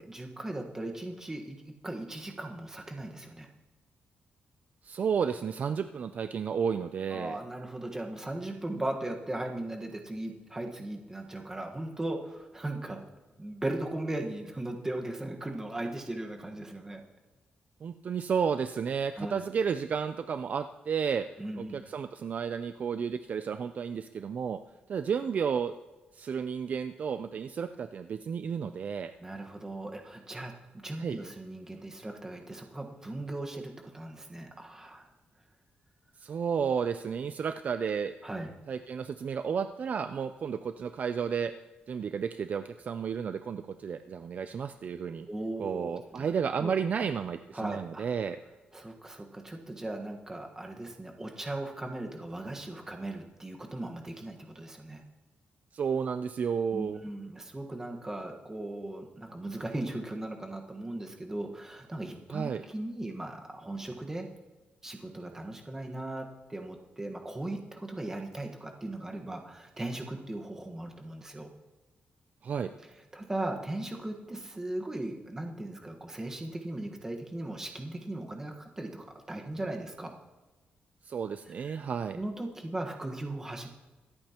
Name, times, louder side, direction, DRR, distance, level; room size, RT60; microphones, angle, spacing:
voice 1, 0.0-3.5 7.1-13.0 13.4-17.0 19.2-19.4 21.4-21.8 29.2-30.5 30.8-35.1 38.2-38.5 45.3-46.3 46.6-46.8 47.5-48.0 48.7-55.0 56.7-64.3 64.8-71.5 73.1-80.1 81.6-81.8 82.1-83.7, right 1 dB, 15° right, 2 dB, 1.4 m, -38 dB
voice 2, 4.8-7.3 17.8-21.3 21.6-24.6 24.9-25.7 26.1-29.1 31.0-31.2 36.2-38.1 38.7-41.5 41.9-45.3 45.6-48.4 55.7-57.0 62.3-62.6 72.4-72.7 81.0-82.2, right 6 dB, 45° right, 9 dB, 0.4 m, -32 dB
25.0 x 8.7 x 3.0 m, 1.1 s
wide cardioid pair, 145°, 4 cm